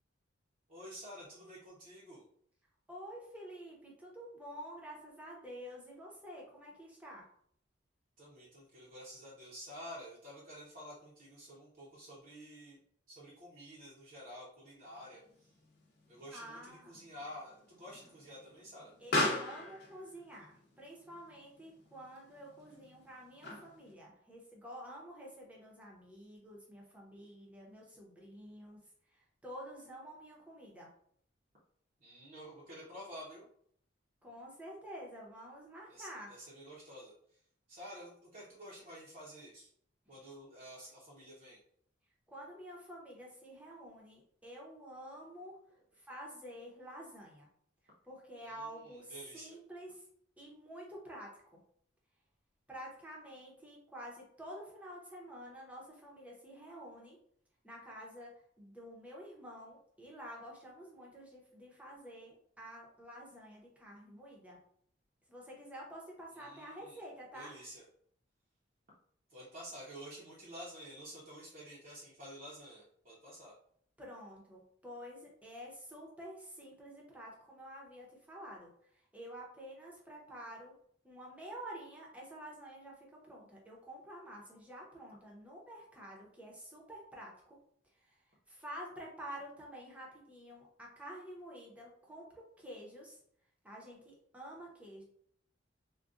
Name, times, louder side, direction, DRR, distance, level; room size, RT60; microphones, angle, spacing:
voice 1, 0.7-2.2 8.2-12.8 13.1-15.6 16.1-18.9 32.0-33.5 35.9-37.4 37.7-39.7 40.1-41.6 48.4-49.6 66.3-67.0 67.3-67.8 69.3-73.6, equal, 45° right, -6 dB, 0.7 m, -50 dB
voice 2, 2.9-7.3 16.3-17.0 19.0-30.9 34.2-36.3 42.3-45.6 45.9-47.5 48.0-50.1 50.4-51.6 52.7-57.2 57.6-64.6 65.3-67.5 74.0-80.7 81.0-87.6 87.9-93.2 93.6-95.0, equal, 5° right, -3 dB, 0.7 m, -49 dB
Explosion, 14.9-23.9, left 2 dB, 55° left, 0.7 m, -41 dB
3.7 x 2.2 x 2.4 m, 0.65 s
head